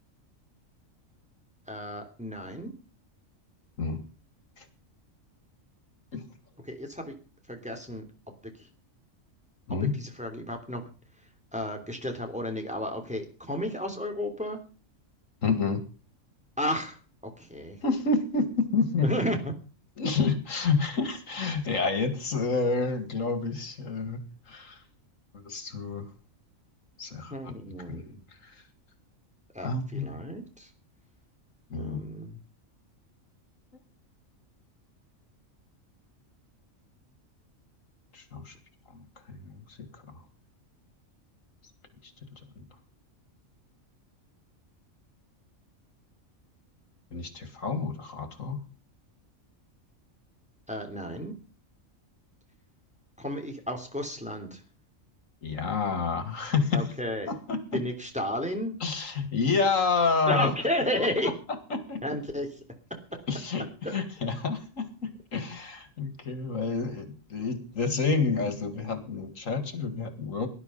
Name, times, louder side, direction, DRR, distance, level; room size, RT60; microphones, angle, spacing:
voice 1, 1.7-2.7 6.7-7.1 7.5-8.0 9.8-10.9 11.5-14.6 16.6-17.0 17.2-17.8 19.0-19.5 27.3-28.2 29.5-30.7 31.7-32.4 50.7-51.3 53.2-54.6 56.7-57.3 57.7-58.7 60.3-61.3 62.0-62.5 63.8-64.0, equal, 5° right, 4 dB, 3.1 m, -32 dB
voice 2, 15.4-15.8 17.8-19.1 20.0-24.8 25.3-26.0 27.0-27.5 27.9-28.1 28.4-28.5 29.6-30.1 31.7-32.0 38.1-38.6 38.9-39.5 42.6-42.7 47.1-48.6 55.4-56.8 57.3-57.8 58.8-60.5 60.9-61.3 61.7-62.0 63.3-70.5, left 4 dB, 75° left, 10 dB, 2.4 m, -29 dB
18.5 x 11.5 x 5.6 m, 0.36 s
omnidirectional pair, 1.4 m